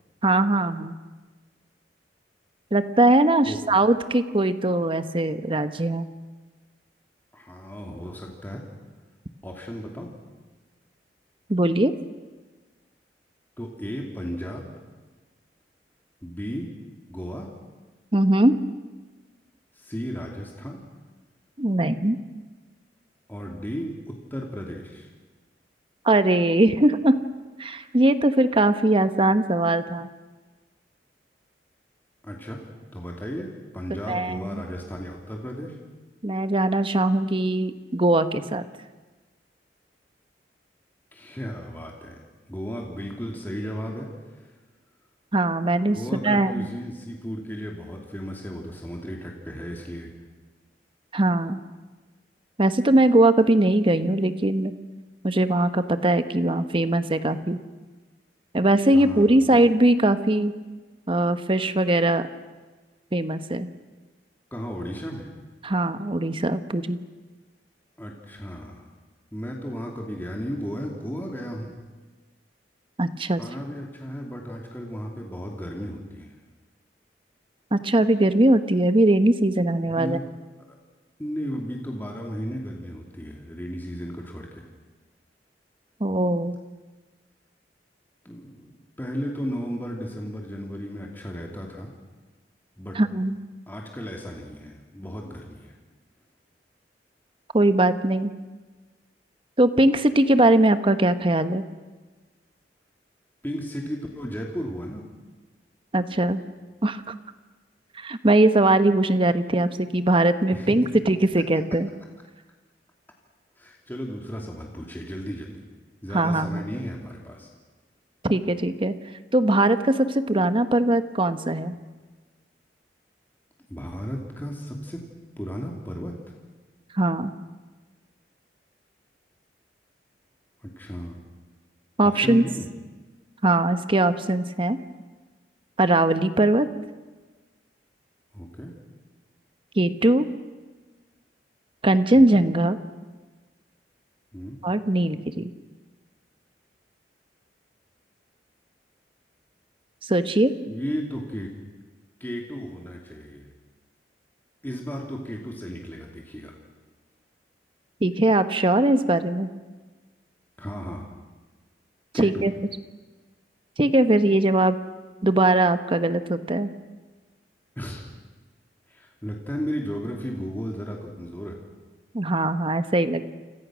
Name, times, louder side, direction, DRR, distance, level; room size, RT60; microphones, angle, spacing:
voice 1, 0.2-0.9 2.7-6.1 11.5-11.9 18.1-18.5 21.6-22.2 26.0-27.2 27.6-30.1 34.1-34.6 36.2-38.6 45.3-46.0 46.2-46.7 51.1-51.6 52.6-54.7 55.2-57.6 58.5-60.5 61.1-62.3 63.1-63.7 65.6-67.0 73.0-73.4 77.7-80.2 86.0-86.6 92.9-93.4 97.5-98.3 99.6-101.6 105.9-106.4 106.8-107.1 107.9-111.9 116.1-116.6 118.2-118.9 119.3-121.8 126.9-127.3 132.0-132.4 133.4-134.8 135.8-136.7 139.8-140.3 141.8-142.8 144.6-145.5 150.0-150.5 158.0-159.5 162.1-162.5 163.8-164.8 165.2-166.7 172.1-173.3, right 1 dB, 30° right, 11 dB, 1.1 m, -21 dB
voice 2, 7.3-8.6 9.4-10.1 13.6-14.7 16.2-16.7 17.1-17.5 19.8-20.9 23.3-25.1 32.2-32.6 32.9-35.8 41.1-42.2 42.5-44.5 45.9-50.1 58.9-59.6 64.5-65.3 68.0-68.9 69.3-71.7 73.4-76.3 80.0-80.2 80.7-80.8 81.2-84.7 88.2-91.9 92.8-93.0 93.7-95.7 103.4-105.1 110.5-110.9 111.4-111.5 113.6-115.6 116.0-117.5 123.7-125.0 125.4-126.3 130.6-131.2 132.0-132.7 138.3-138.7 142.1-142.4 144.3-144.6 150.7-151.5 152.2-153.5 154.6-156.6 160.6-161.1 162.1-162.5 167.8-168.0 168.9-171.6, equal, 10° left, 0 dB, 2.8 m, -34 dB
29.5 x 26.0 x 6.3 m, 1.3 s
head